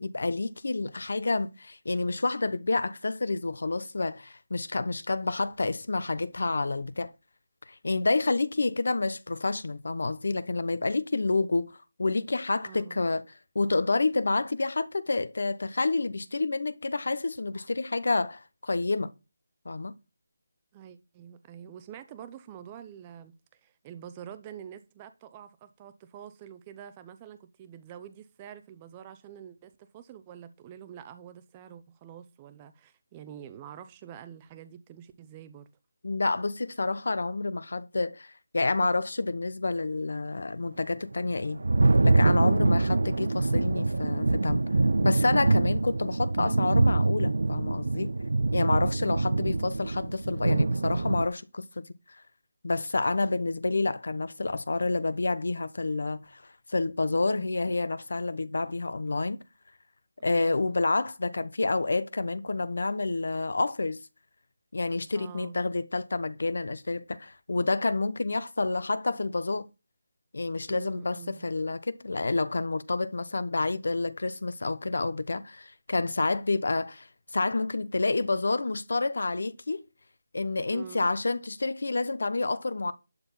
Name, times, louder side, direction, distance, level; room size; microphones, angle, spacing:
voice 1, 0.0-7.1 7.8-13.2 13.5-19.1 19.6-19.9 36.0-41.7 42.0-44.7 45.0-48.1 48.5-51.8 52.6-56.4 56.7-59.4 60.2-64.0 64.7-69.7 70.3-77.1 77.3-79.8 80.3-82.9, left 3 dB, 70° left, 1.0 m, -29 dB
voice 2, 12.6-13.1 20.7-35.7 57.1-57.5 60.2-60.6 65.1-65.6 70.7-71.5 80.7-81.1, right 9 dB, 15° right, 0.7 m, -46 dB
Thunder, 41.1-51.3, right 2 dB, 80° right, 0.6 m, -24 dB
11.5 x 4.1 x 7.1 m
figure-of-eight pair, 170°, 0 cm